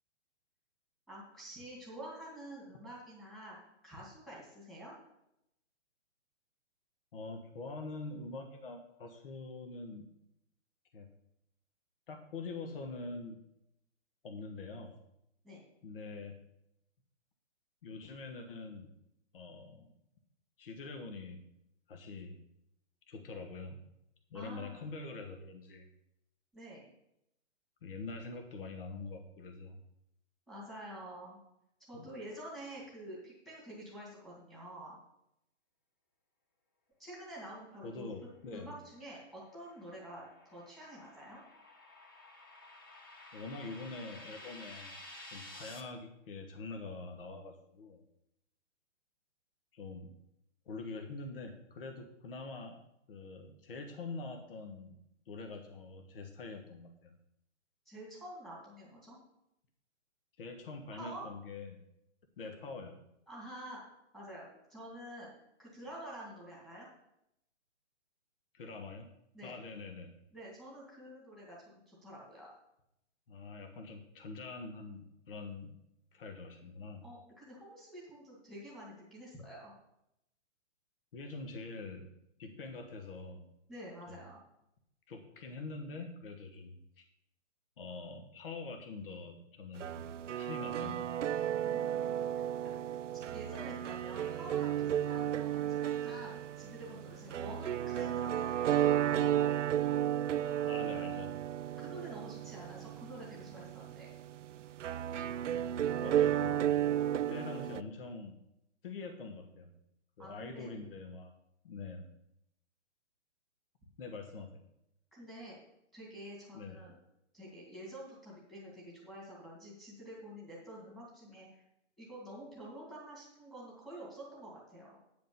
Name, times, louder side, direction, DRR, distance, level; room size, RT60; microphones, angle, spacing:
voice 1, 1.1-3.6 3.8-4.9 15.4-15.6 24.3-24.8 26.5-26.9 30.5-31.4 31.9-35.0 37.0-38.1 38.5-41.4 57.9-59.2 60.9-61.3 63.3-63.8 64.1-65.3 65.6-66.9 69.3-69.6 70.3-72.5 77.0-79.7 83.7-84.4 91.6-92.7 93.1-98.8 101.8-104.1 110.2-110.7 115.1-115.5 115.9-117.0 117.3-121.6 122.0-125.0, right 1 dB, ahead, -6 dB, 2.2 m, -48 dB
voice 2, 7.1-10.1 10.9-11.1 12.1-13.4 14.2-15.0 15.8-16.4 17.8-18.9 19.3-19.9 20.6-21.4 21.9-22.4 23.1-23.8 24.3-25.9 27.8-29.8 31.9-32.1 37.8-38.7 43.3-45.0 45.3-48.0 49.7-50.1 50.7-52.8 53.1-55.0 55.3-57.1 60.4-61.8 62.4-63.0 68.5-69.1 69.4-70.1 73.3-75.8 76.1-77.0 81.1-82.1 82.4-83.4 84.1-84.2 85.1-86.8 87.8-90.1 90.4-91.1 100.7-101.3 106.0-106.6 107.1-108.3 108.8-109.7 110.2-111.3 111.6-112.1 114.0-114.6 116.5-116.8, left 3 dB, 45° left, 5 dB, 1.4 m, -44 dB
sound 1, 39.0-45.8, left 1 dB, 20° left, 0.6 m, -53 dB
Tanpura Slow plucking and gentle slap bass E minor, 89.8-107.8, right 11 dB, 75° right, 0.6 m, -33 dB
9.5 x 5.1 x 6.8 m, 0.81 s
hypercardioid pair, 170°, 37 cm